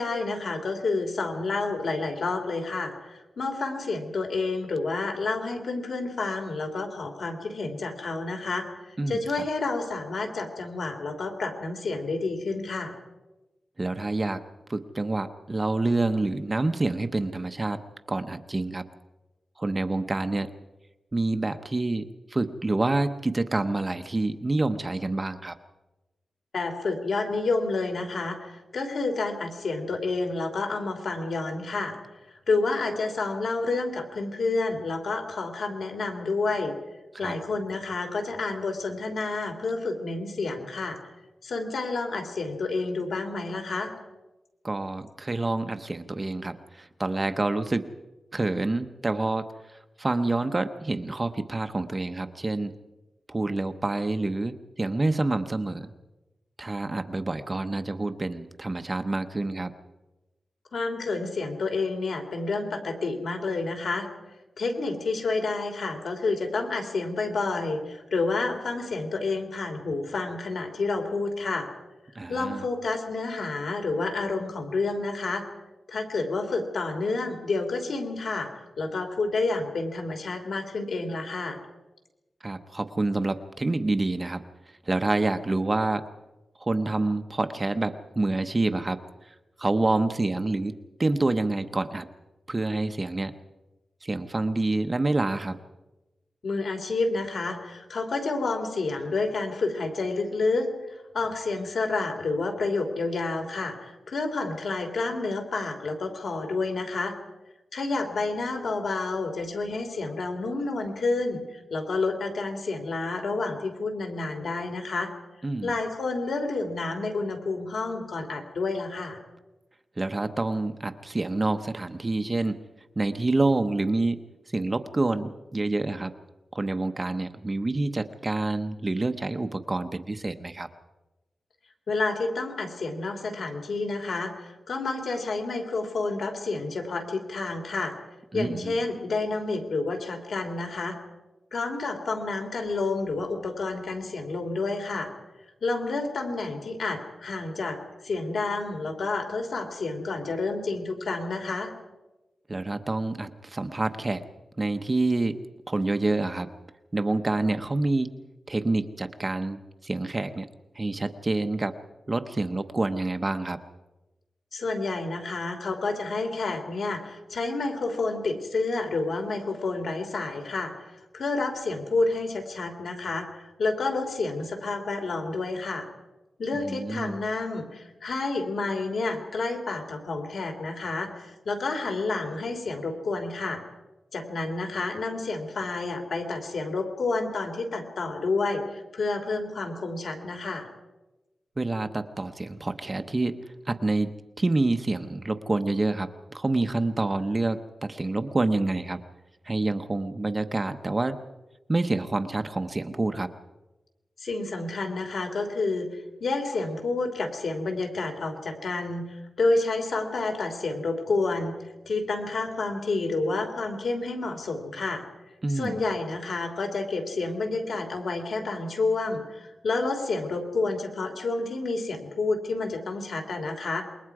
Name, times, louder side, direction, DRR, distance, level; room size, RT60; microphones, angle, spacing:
voice 1, 0.0-12.9 26.5-31.9 32.5-36.7 37.2-41.0 41.4-43.9 60.7-64.1 64.6-71.7 72.3-75.4 75.9-81.6 96.4-100.7 101.1-107.1 107.7-115.1 115.6-119.2 131.9-137.9 138.3-141.0 141.5-145.1 145.6-147.8 148.0-151.7 164.5-170.7 171.1-175.9 176.4-183.6 184.1-190.7 204.2-205.9 206.2-211.6 211.9-215.0 215.5-223.8, left 3 dB, 70° left, 3 dB, 3.2 m, -29 dB
voice 2, 13.8-14.4 14.7-17.8 18.1-18.8 19.6-20.5 21.1-25.5 37.2-37.3 44.6-47.9 48.3-52.7 53.3-55.9 56.6-59.7 72.1-72.6 82.4-84.4 84.8-86.1 86.6-89.0 89.2-90.7 91.0-92.1 92.5-93.3 94.0-95.6 115.4-115.7 120.0-122.6 123.0-124.2 124.5-126.1 126.5-130.7 138.3-138.7 152.5-154.2 154.6-155.4 155.7-156.5 156.9-158.1 158.5-160.5 160.7-161.7 162.1-163.6 176.5-177.2 191.6-193.3 193.7-199.0 199.4-201.2 201.7-203.3 215.4-215.8, right 2 dB, 25° right, 8 dB, 0.9 m, -27 dB
27.5 x 22.0 x 4.9 m, 1.1 s
wide cardioid pair, 150°, 0 cm